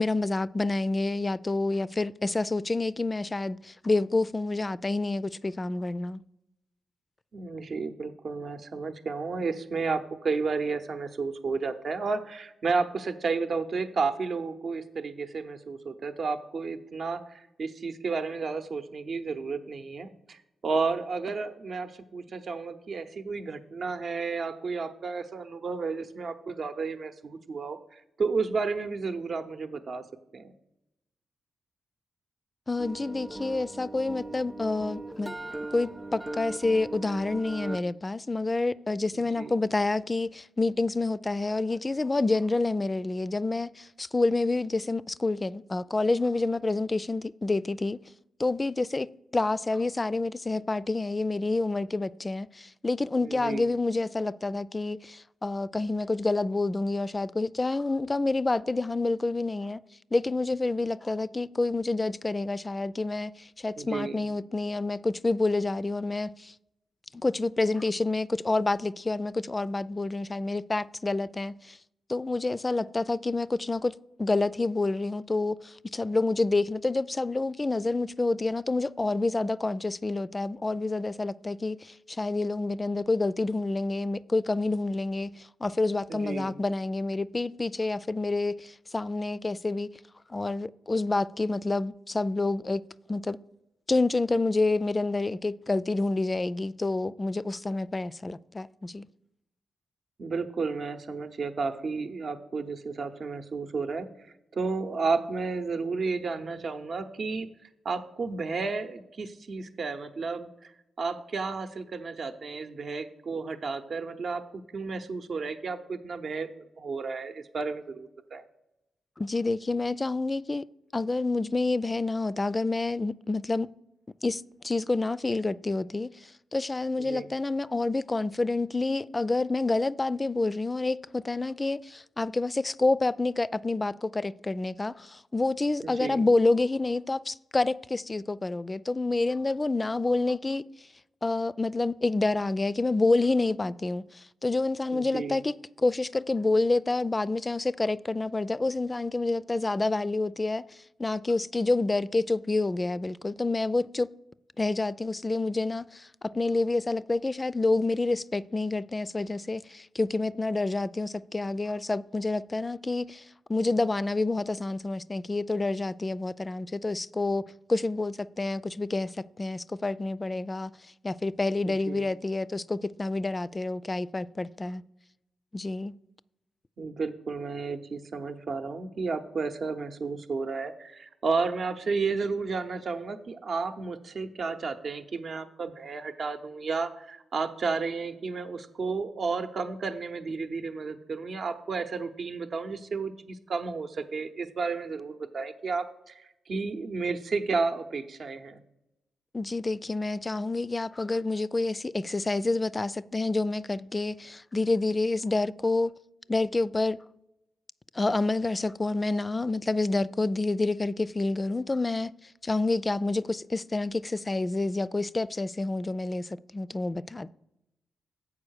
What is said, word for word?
मेरा मज़ाक बनाएँगे या तो या फिर ऐसा सोचेंगे कि मैं शायद बेवकूफ़ हूँ, मुझे आता ही नहीं है कुछ भी काम करना। उम, जी, बिल्कुल, मैं समझ गया हूँ। इसमें आपको कई बारी ऐसा महसूस हो जाता है और मैं आपको सच्चाई बताऊँ तो ये काफ़ी लोगों को इस तरीके से महसूस होता है, तो आपको इतना इस चीज़ के बारे में ज़्यादा सोचने की ज़रूरत नहीं है। और अगर मैं आपसे पूछना चाहूँगा कि ऐसी कोई घटना है या कोई आपका ऐसा अनुभव है जिसमें आपको ज़्यादा ये महसूस हुआ हो, तो उस बारे में भी ज़रूर आप मुझे बता सकते हैं? अ, जी देखिए, ऐसा कोई मतलब अ, मत कोई पक्का ऐसे उदाहरण नहीं है मेरे पास, मगर अ, जैसे मैंने जी, आपको बताया कि मीटिंग्स में होता है और ये चीज़ें बहुत जनरल है मेरे लिए। जब मैं स्कूल में भी जैसे स्कूल कह रही हूँ, कॉलेज में भी जब मैं प्रेज़ेंटेशन थी देती थी, तो भी जैसे एक क्लास है, अब ये सारे मेरे सहपाठी हैं, ये मेरी ही उम्र के बच्चे हैं। लेकिन उनके जी, आगे भी मुझे ऐसा लगता था कि अ, कहीं मैं कुछ गलत बोल दूँगी और शायद कोई, चाहे उनका मेरी बात पे ध्यान बिल्कुल भी नहीं है, लेकिन मुझे फिर भी लगता था कि कोई मुझे जज करेगा शायद, कि मैं शायद जी, स्मार्ट नहीं हूँ इतनी और मैं कुछ भी बोले जा रही हूँ और मैं कुछ भी प्रेज़ेंटेशन में कुछ और बात लिखी है और मैं कुछ और बात बोल रही हूँ, शायद मेरे फैक्ट्स गलत हैं। तो मुझे ऐसा लगता था कि मैं कुछ ना कुछ गलत ही बोल रही हूँ, तो सब लोग मुझे देख रहे, तो जब सब लोगों की नज़र मुझ पे होती है ना, तो मुझे और भी ज़्यादा कॉन्शियस फ़ील होता है, और भी ज़्यादा ऐसा लगता है कि शायद ये लोग मेरे अंदर कोई गलती ढूँढ लेंगे, मे कोई कमी ढूँढ लेंगे और फिर उस बात का जी, मज़ाक बनाएँगे मेरे पीठ पीछे या फिर मेरे सामने कैसे भी। और उस बात की मतलब सब लोग एक मतलब चुन-चुन कर मुझे मेरे अंदर एक-एक गलती ढूँढी जाएगी, तो मुझे उस समय पर ऐसा लगता है। जी। बिल्कुल, मैं समझ गया काफ़ी आपको जिस हिसाब से महसूस हो रहा है। तो आप मैं ज़रूर ये जानना चाहूँगा कि आपको भय किस चीज़ का है? मतलब आप क्या हासिल करना चाहते हैं इस भय को हटाकर? मतलब आपको क्यों महसूस हो रहा है कि आपको इतना भय हो रहा है? इस बारे में ज़रूर बताएँ। जी देखिए, मैं चाहूँगी कि अगर मुझ में ये भय ना होता, अगर मैं न मतलब इस चीज़ को ना फ़ील करती होती, तो शायद मुझे जी, लगता है ना, मैं और भी कॉन्फिडेंटली, अगर मैं गलत बात भी बोल रही हूँ और एक होता है ना कि आपके पास एक स्कोप है अपनी क अपनी बात को करेक्ट करने का, वो चीज़ जी, अगर आप बोलोगे ही नहीं, तो आप स करेक्ट किस चीज़ को करोगे? तो मेरे अंदर वो ना बोलने की अ, मतलब एक डर आ गया है कि मैं बोल ही नहीं पाती हूँ। तो जो इंसान मुझे जी, लगता है कि कोशिश करके बोल लेता है और बाद में चाहे उसे करेक्ट करना पड़ जाए, उस इंसान की मुझे लगता है ज़्यादा वैल्यू होती है, ना कि उसकी जो डर के चुप ही हो गया है बिल्कुल। तो मैं वो चुप रह जाती हूँ, इसलिए मुझे ना अपने लिए भी ऐसा लगता है कि शायद लोग मेरी रिस्पेक्ट नहीं करते हैं इस वजह से, क्योंकि मैं इतना डर जाती हूँ सबके आगे, और सब मुझे लगता है ना कि मुझे दबाना भी बहुत आसान समझते हैं कि ये तो डर जाती है बहुत आराम से, तो इसको कुछ भी बोल सकते हैं, कुछ भी कह सकते हैं, इसको फ़र्क नहीं पड़ेगा, या फिर पहले ही डरी हुई जी। रहती है, तो उसको कितना भी डराते रहो, क्या ही फ़र्क पड़ता है। जी। बिल्कुल, मैं ये चीज़ समझ पा रहा हूँ कि आपको ऐसा महसूस हो रहा है। और मैं आपसे ये ज़रूर जानना चाहूँगा कि आप मुझसे क्या चाहते हैं कि मैं आपका भय हटा दूँ या आप चाह रहे हैं कि मैं उसको और कम करने में धीरे-धीरे मदद करूँ या आपको ऐसा रूटीन बताऊँ जिससे वो चीज़ कम हो सके? इस बारे में ज़रूर बताएँ कि आप की मेरे से क्या अपेक्षाएँ हैं? जी देखिए, मैं चाहूँगी कि आप अगर मुझे कोई ऐसी एक्सरसाइज़ेज़ बता सकते हैं, जो मैं करके धीरे-धीरे इस डर को डर के ऊपर अ, अमल कर सकूँ और मैं ना मतलब इस डर को धीरे-धीरे करके फ़ील करूँ, तो मैं चाहूँगी कि आप मुझे कुछ इस तरह की एक्सरसाइज़ेज़ या कोई स्टेप्स ऐसे हों जो मैं ले सकती हूँ, तो वो बता दें।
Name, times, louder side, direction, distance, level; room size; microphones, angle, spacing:
voice 1, 0.0-6.2 32.7-35.3 35.7-48.0 48.4-59.8 60.1-66.5 67.1-71.8 72.1-89.9 90.3-92.8 93.1-93.4 93.9-99.1 119.2-120.7 120.9-123.7 124.2-140.6 141.2-150.7 151.0-154.1 154.6-170.8 171.0-174.8 175.5-175.9 199.3-205.9 206.3-207.0 207.9-212.1 212.4-217.3, left 2 dB, 30° left, 0.3 m, -28 dB
voice 2, 7.3-30.0 30.3-30.5 39.1-39.6 53.2-53.6 63.8-64.2 86.1-86.5 100.2-107.5 107.8-118.4 127.0-127.3 135.8-136.2 144.9-145.4 171.6-172.0 176.8-198.6, right 4 dB, 65° right, 0.8 m, -32 dB
sound 1, 32.8-37.8, right 2 dB, 20° right, 0.5 m, -39 dB
7.4 x 4.7 x 6.4 m
supercardioid pair, 45°, 0 cm